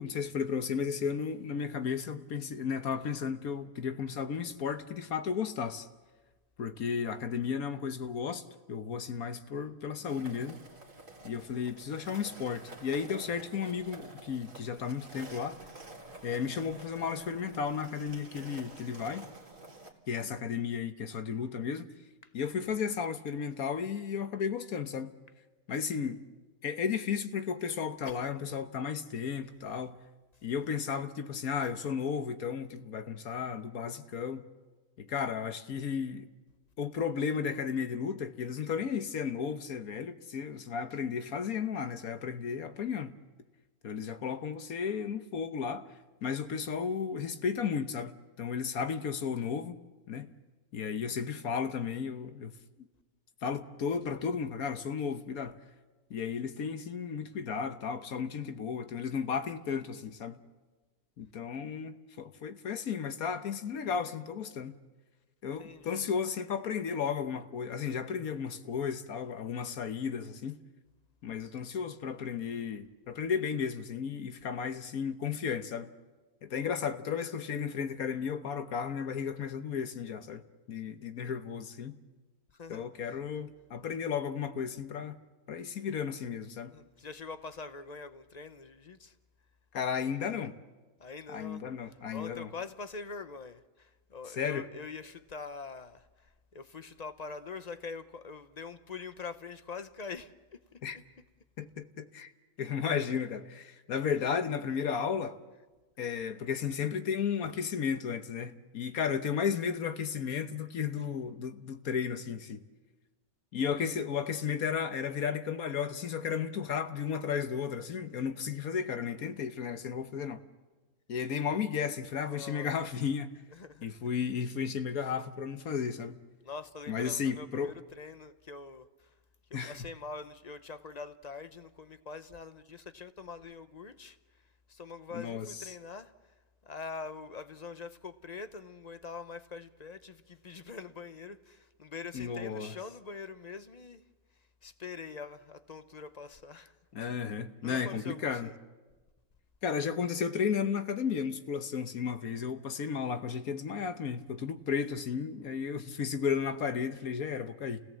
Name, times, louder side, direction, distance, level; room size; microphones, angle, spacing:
voice 1, 0.0-5.9 6.6-8.4 8.7-10.6 11.2-15.6 16.2-19.3 20.1-21.9 22.3-25.1 25.7-26.2 26.6-30.0 30.4-34.5 35.0-36.3 36.8-43.1 43.8-45.9 46.2-49.8 50.1-50.3 50.7-52.5 52.8-52.9 53.4-55.6 56.1-60.4 61.2-64.8 65.4-70.6 71.2-75.9 76.4-82.0 82.7-85.2 85.5-86.8 89.7-90.5 91.3-92.5 94.4-94.6 100.8-101.0 101.6-102.3 102.6-105.4 106.0-112.6 113.5-120.4 121.1-123.3 123.8-126.2 126.9-127.7 129.5-129.8 135.1-135.7 142.1-142.7 146.9-148.5 149.6-157.8, left 6 dB, 70° left, 1.5 m, -34 dB
sound 1, 10.1-19.9, right 2 dB, 35° right, 2.3 m, -50 dB
voice 2, 65.6-66.0 82.5-82.9 86.7-89.2 91.0-100.8 122.2-122.9 123.5-123.9 126.4-129.2 129.5-134.2 134.7-136.3 136.6-144.0 144.6-146.8 147.6-148.6, left 4 dB, 35° left, 0.7 m, -44 dB
28.5 x 17.0 x 7.4 m
omnidirectional pair, 1.6 m